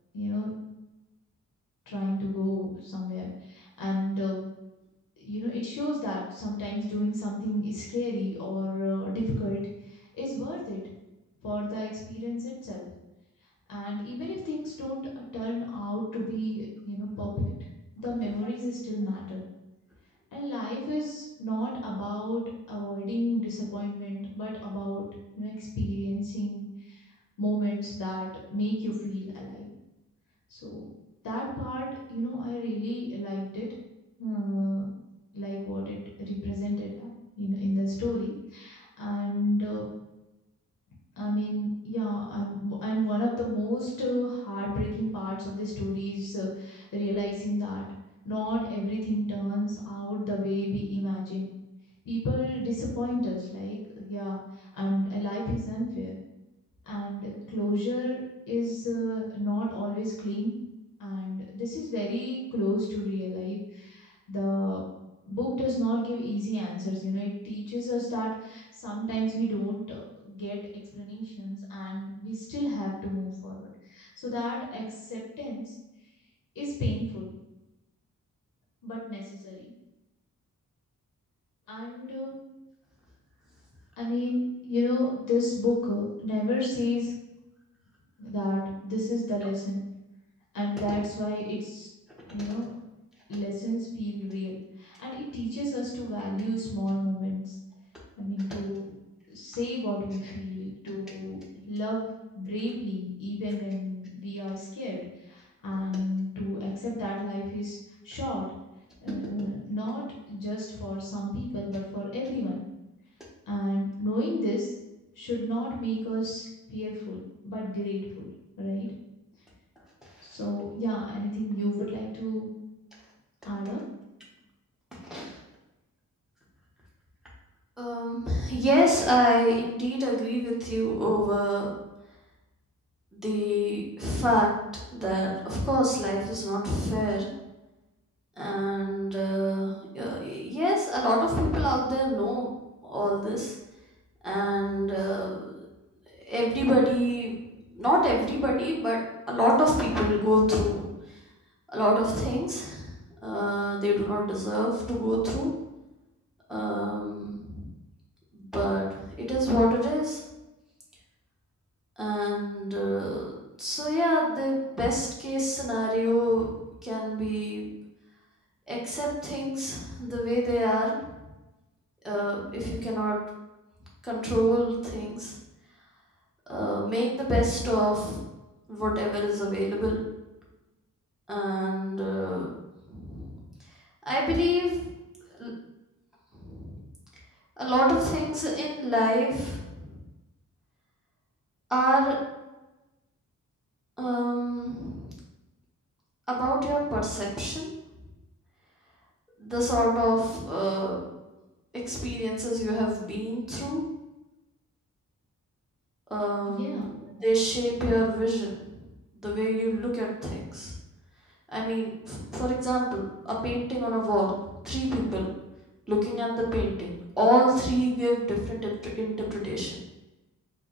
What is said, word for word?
you know, trying to go somewhere. And uh, you know, it shows that sometimes doing something is scary or uh, difficult is worth it for the experience itself. And even if things don't uh, turn out to be, you know, perfect, the memories still matter. And life is not about avoiding disappointment, but about, you know, experiencing moments that make you feel alive. So that part, you know, I really liked it, uh, like what it represented, uh, you know, in the story. And uh, I mean, yeah, um, and one of the most uh, heartbreaking parts of the story is uh, realizing that not everything turns out the way we imagine. People disappoint us, like, yeah, and uh, life is unfair, and closure is uh, not always clean. And this is very close to real life. The book does not give easy answers, you know, it teaches us that sometimes we don't uh, get explanations and we still have to move forward. So that acceptance is painful but necessary. And uh, I mean, you know, this book uh, never says that this is the lesson, and that's why it's, you know, lessons feel real. And it teaches us to value small moments. I mean, to say what we feel, to love bravely even when we are scared, and to accept that life is short, uh, not just for some people but for everyone. And knowing this should not make us fearful but grateful, right? So yeah, anything you would like to add on? Um, yes, I indeed agree with you over the fact that, of course, life is not fair. And uh, uh, yes, a lot of people out there know all this. And uh, everybody, not everybody, but a lot of people go through a lot of things uh, they do not deserve to go through. Um, but it is what it is. And uh, so, yeah, the best case scenario can be accept things the way they are. Uh, if you cannot control things, uh, make the best of whatever is available. And uh, I believe l- a lot of things in life are um, about your perception, the sort of uh, experiences you have been through. Yeah, Um, they shape your vision, the way you look at things. I mean, f- for example, a painting on a wall, three people looking at the painting, all three give different inter- interpretation.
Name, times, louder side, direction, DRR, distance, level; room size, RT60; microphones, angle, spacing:
voice 1, 0.1-0.5 1.9-4.4 5.2-10.8 11.4-12.9 13.7-17.5 18.0-19.4 20.3-25.0 25.4-27.1 27.4-29.7 30.5-30.9 31.2-33.7 34.2-34.9 35.3-37.1 37.4-39.9 41.2-47.8 48.2-51.5 52.1-56.2 56.8-60.5 61.0-64.8 65.3-70.6 70.9-75.8 76.5-77.3 78.8-79.7 81.7-82.3 84.0-87.1 88.2-89.8 90.5-91.9 92.3-92.7 93.3-97.6 98.2-98.9 99.3-101.4 101.7-102.1 102.3-107.8 108.0-108.5 109.0-112.6 113.5-114.7 115.1-118.3 118.6-118.9 120.2-122.5 123.4-123.8 206.4-206.8, left 1 dB, 75° left, -3 dB, 0.9 m, -31 dB
voice 2, 127.8-131.7 133.1-134.5 134.9-137.3 138.4-142.5 142.8-143.6 144.2-145.5 146.3-147.3 147.7-149.0 149.3-150.9 151.7-152.9 153.2-155.5 156.5-157.7 158.3-160.2 162.0-166.5 166.8-167.6 168.7-171.1 172.0-173.2 174.0-175.4 176.5-178.2 178.7-180.1 181.3-182.5 182.9-183.4 184.1-184.8 185.3-185.5 186.3-186.8 187.6-190.0 191.7-192.2 194.0-195.1 196.3-197.7 199.4-201.0 201.9-203.8 206.1-207.0 207.2-208.8 209.1-210.7 211.5-214.3 214.6-215.3 215.9-219.8, equal, ahead, -6 dB, 0.9 m, -27 dB
4.6 x 2.2 x 3.0 m, 0.98 s
wide cardioid pair, 175°, 33 cm